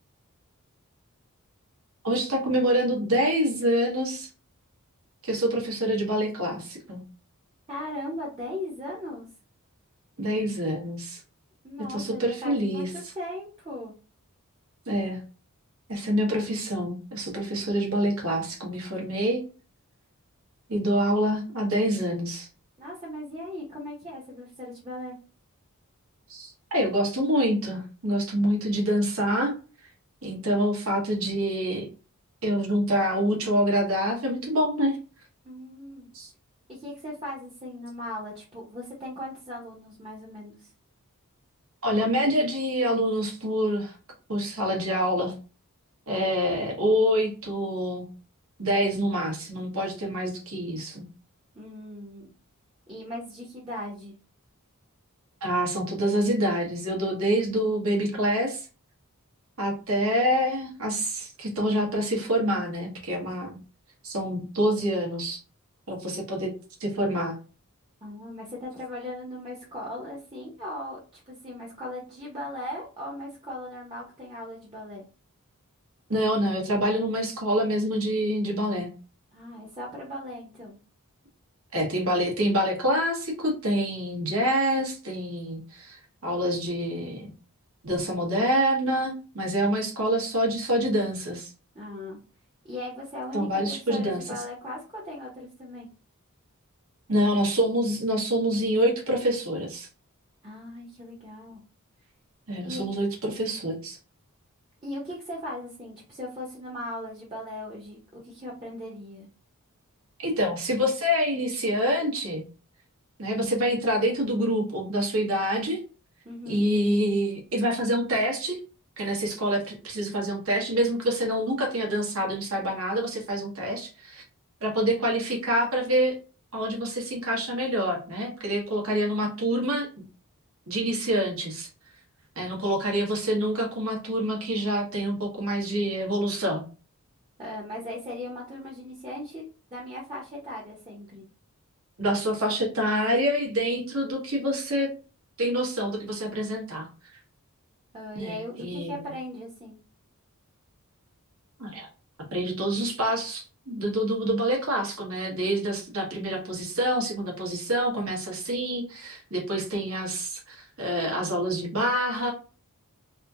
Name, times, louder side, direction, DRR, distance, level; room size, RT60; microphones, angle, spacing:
voice 1, 2.0-4.3 5.2-7.0 10.2-11.2 11.9-12.9 14.9-15.2 15.9-19.4 20.7-22.5 26.3-29.5 30.2-31.9 32.4-35.0 36.1-36.3 41.8-43.9 44.3-45.3 46.1-48.1 48.6-51.0 55.4-58.7 59.6-63.6 64.0-65.4 65.9-66.5 66.8-67.4 76.1-78.9 81.7-87.3 87.8-91.5 93.3-94.2 97.1-99.9 102.5-104.0 110.2-112.4 113.2-115.8 116.4-118.6 119.0-124.2 124.6-126.1 126.5-129.9 130.7-131.7 132.4-136.6 142.0-144.9 145.4-147.2 148.1-149.1 151.6-151.9 152.3-162.3, equal, 70° right, 0 dB, 1.3 m, -26 dB
voice 2, 7.7-9.3 11.6-13.9 22.8-25.1 35.4-36.1 36.7-40.7 51.5-52.3 52.9-54.1 68.0-75.0 79.3-80.8 91.7-92.2 92.6-95.9 100.4-101.6 102.6-102.8 104.8-109.3 116.2-116.6 137.4-139.4 139.7-141.2 147.9-149.8, left 1 dB, 25° right, -4 dB, 0.8 m, -38 dB
3.5 x 2.6 x 2.5 m, 0.35 s
head